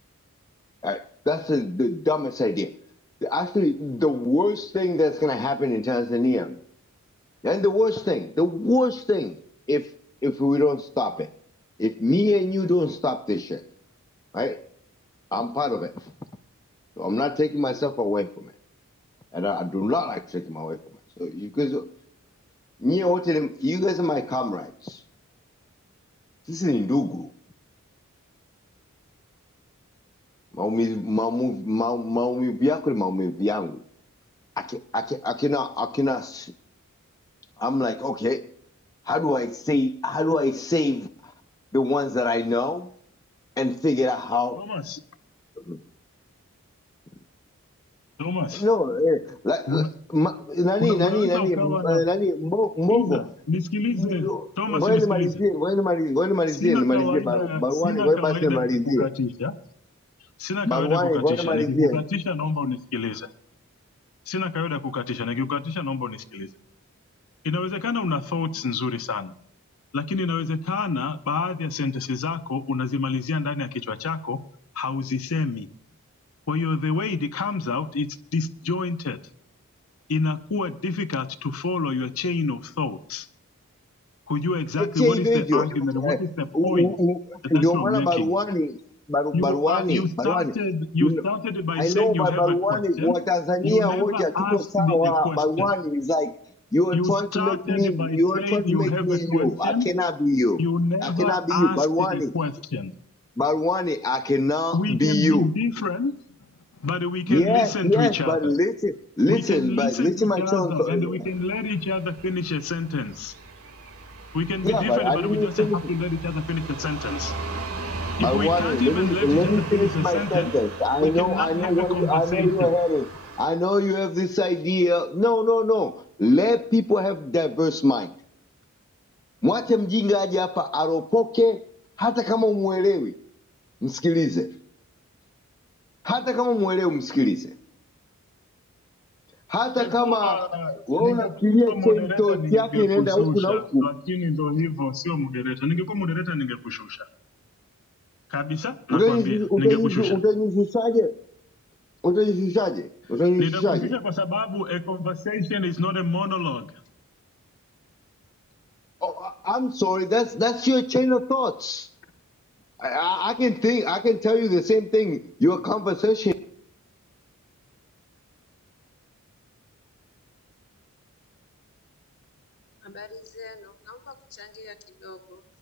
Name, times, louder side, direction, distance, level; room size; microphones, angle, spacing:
voice 1, 0.8-2.7 3.2-6.6 7.4-9.4 9.7-9.9 10.2-11.3 11.8-13.6 14.3-14.6 15.3-16.1 17.0-18.5 19.3-20.8 21.2-21.9 22.8-25.0 26.5-27.3 30.5-33.8 34.6-36.5 37.6-38.4 39.1-41.3 41.7-42.9 43.6-44.6 48.5-49.9 50.1-53.2 53.9-59.1 60.7-62.0 84.8-85.7 86.0-86.2 86.5-88.8 89.1-90.5 91.0-91.2 91.8-96.3 96.7-100.6 101.0-102.3 103.4-105.5 107.3-111.3 114.6-115.8 118.2-123.1 123.4-128.1 129.4-131.6 132.0-133.1 133.8-134.5 136.0-137.5 139.5-140.4 140.9-143.9 148.9-151.1 152.0-153.9 159.0-161.9 162.8-166.3, left 2 dB, 15° left, 0.4 m, -23 dB
voice 2, 44.5-45.0 48.2-48.6 49.7-49.9 50.8-52.0 52.9-54.3 54.6-55.3 56.6-59.5 60.4-63.3 64.3-66.5 67.4-69.3 69.9-74.4 74.8-75.7 76.5-79.2 80.1-83.3 84.3-86.9 87.5-88.3 89.3-93.2 93.6-95.7 96.9-99.9 100.6-102.9 104.7-106.1 106.8-108.6 109.3-113.3 114.3-117.3 118.2-120.5 121.0-122.7 139.8-141.3 141.7-147.1 148.3-150.2 153.4-156.7, left 4 dB, 75° left, 0.7 m, -27 dB
sound 1, 111.2-123.5, right 3 dB, 85° right, 1.9 m, -36 dB
voice 3, 172.8-175.4, left 4 dB, 50° left, 1.1 m, -43 dB
23.5 x 10.5 x 2.2 m
head